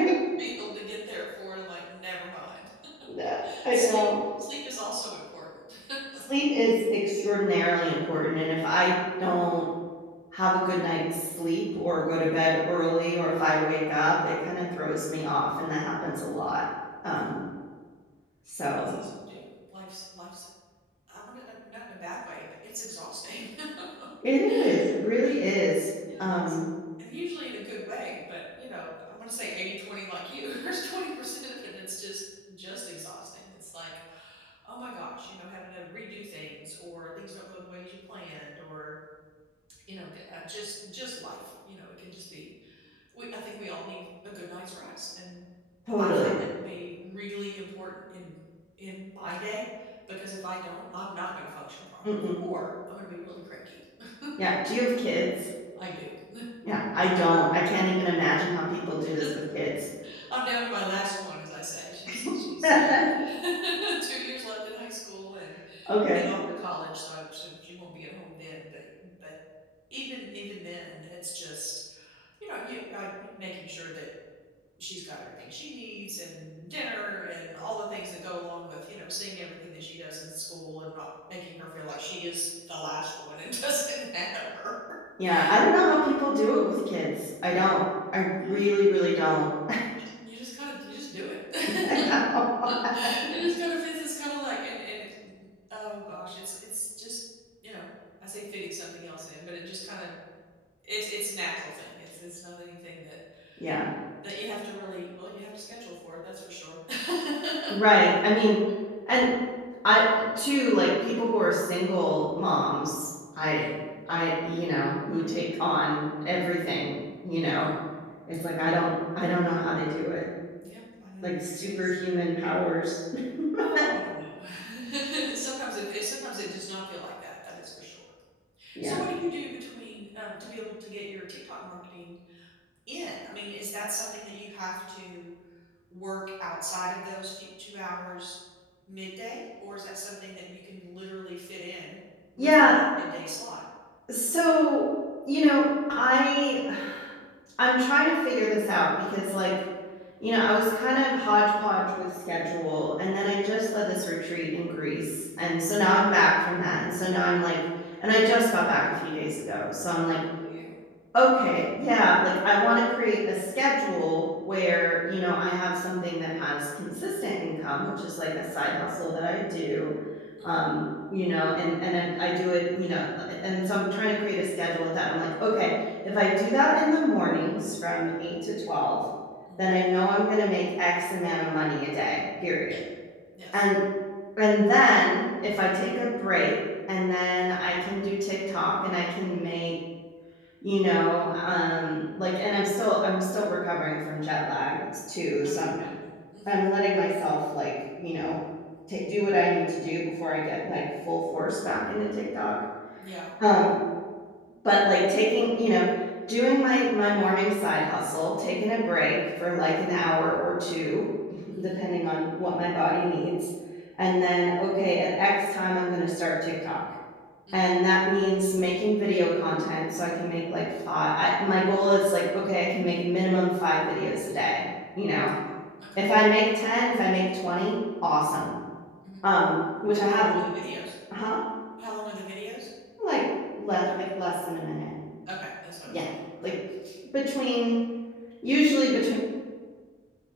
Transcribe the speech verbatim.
able to get there for, like, never mind. That I Sleep know. sleep is also important. Sleep is extraordinarily important, and if I don't have a good night's sleep or go to bed early or if I wake up, it kinda throws me off, and that happens a lot. Um, so It's yeah, life's life's I don't know, not in a bad way, but it's exhausting. it is, it really is. Yes. Um, And usually in a good way, but, you know, I'm gonna say eighty twenty like you. There's twenty percent of it that's just just exhausting. It's like, oh my gosh, you know, having to redo things or things don't go the way as you planned or, you know, d- uh, just just life. You know, it can just be. We, I think we all need a good night's rest, and I Totally. find that to be really important in in my day because if I don't, I'm not going to function properly, Mm-mm. or I'm going to be really cranky. Yeah, do you have kids? I do. Yeah, I don't. I can't even imagine how people do this with kids. I'm down to my last one, as I say. She's she's uh, two years left in high school and and Okay. off to college, so I, so she won't be at home then. But but even even then, it's just you know you I, making sure that she's got everything she needs and dinner and all the things that go along with you know seeing everything that she does in school and not making her feel like she is the last one and doesn't matter. Yeah, I don't know how people do it with kids. I don't. I really, really don't. You just you just kinda you just do it. I know. You just kind of it's it's kinda like and and it mm, oh gosh, it's it's just, you know, I say fitting something else in, but it just kinda it's it's a natural thing. It's it's not anything that Yeah. that you have to really well, you have to schedule for it, that's for sure. Right. I mean, and I too, like people who are single moms, I I you know, who take on everything, you know. It's like I don't I don't know how they do it. Yep, I know. Like It's it's superhuman powers. oh, I don't know. Sometimes it it sometimes it does not feel like that, that is for sure. So Yeah. what do you do between, um, to be able to get your TikTok marketing in? I mean, is that something that you have to work outside of those few two hours midday, or is that something that you can literally fit in within Yeah. that midday slot? So, you know, I I'm trying to figure this out because like, you know, I was kind of hodgepodge with schedule and then I just led this retreat in Greece. And so now I'm back from that. And so now I'm like, and I just got back a few days ago. So I'm like, Good for you. okay, yeah, like I want to create a schedule where, you know, I have something that has consistent income, which is like a side hustle that I do. Mhm. Um, you know, and and then I do it, you know, uh, and so I'm trying to create a schedule with that. I'm like, okay, if I do that in the mornings from eight to twelve, then I Mhm. know I'm going to make X amount of money a day, period. Yes. And and then if I take a break and then I can do TikTok and I can make you know, um, like and I'm still I'm still recovering from jet lag too, I so can I'm imagine. Mhm. I'm letting myself, like, you know, ta do what I need to do before I get, like, full force back into TikTok. Yeah. Um, but, like, taking you know, doing my my morning side hustle, taking a break for, like, an hour or two, Mhm. depending on what my body needs, and then, okay, at X time, I'm gonna start TikTok. Mhm. And that means making video content so I can make like five I my goal is like, okay, I can make minimum five videos a day, you know? Okay. If Okay. I make ten, if I make twenty, awesome. Mhm. Um, which I How long have are the videos? huh? How long are the videos? Like, le like less than a minute. Okay, that's what I was Yeah, thinking. like Okay. between usually between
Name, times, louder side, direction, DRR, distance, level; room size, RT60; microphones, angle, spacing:
voice 1, 0.0-2.7 3.4-4.1 4.4-6.2 17.1-17.3 18.9-20.5 21.1-24.1 24.4-24.8 25.2-25.5 26.1-26.3 26.6-26.7 27.0-32.2 32.5-38.9 39.9-45.5 46.0-48.3 48.8-54.3 55.8-56.5 57.0-57.9 59.0-59.3 60.0-69.3 69.9-74.1 74.8-84.7 85.2-85.6 88.4-88.8 89.9-92.1 92.7-97.2 97.6-97.9 98.2-100.1 100.9-104.0 104.2-107.8 113.4-113.8 117.4-117.8 118.3-118.6 120.6-121.4 121.7-121.9 123.6-128.0 128.6-132.5 132.9-135.3 135.9-138.4 138.9-142.0 142.4-143.6 160.4-160.8 170.4-170.6 179.5-179.7 182.7-182.8 183.3-183.7 195.4-196.5 203.0-203.3 211.5-211.8 217.5-217.7 225.2-225.5 225.8-226.1 229.0-229.2 229.9-231.0 231.8-232.7 233.9-234.0 235.3-236.0 236.8-237.0, equal, 35° right, -8 dB, 0.6 m, -38 dB
voice 2, 3.2-4.2 6.3-9.7 10.3-11.0 11.4-16.6 17.0-17.4 18.5-18.9 24.2-25.9 26.2-26.6 45.9-46.3 52.0-52.4 54.4-55.3 56.6-59.2 59.5-59.9 62.1-62.2 62.6-63.0 65.9-66.2 85.2-87.8 88.1-89.8 91.9-92.2 92.6-92.7 103.6-103.9 107.7-108.6 109.1-109.3 109.8-113.0 113.4-113.7 114.1-117.0 117.2-117.7 118.3-120.2 121.2-123.0 123.4-123.8 128.8-129.0 142.4-142.7 144.1-144.8 145.3-147.1 147.6-149.6 150.2-155.1 155.4-157.6 157.8-160.2 161.1-169.9 170.4-175.7 176.0-179.0 179.6-182.8 183.5-183.8 184.4-186.5 186.9-189.7 190.6-194.8 195.1-195.7 196.5-198.4 198.9-202.6 203.0-203.1 203.4-203.7 204.6-211.0 211.6-213.4 214.0-216.8 217.5-224.6 225.0-225.3 226.0-228.5 229.2-230.4 231.1-231.4 233.0-233.2 233.6-234.9 235.9-236.1 236.4-236.5 237.1-237.8 238.4-239.2, equal, 15° left, -10 dB, 0.4 m, -25 dB
2.3 x 2.0 x 3.0 m, 1.5 s
head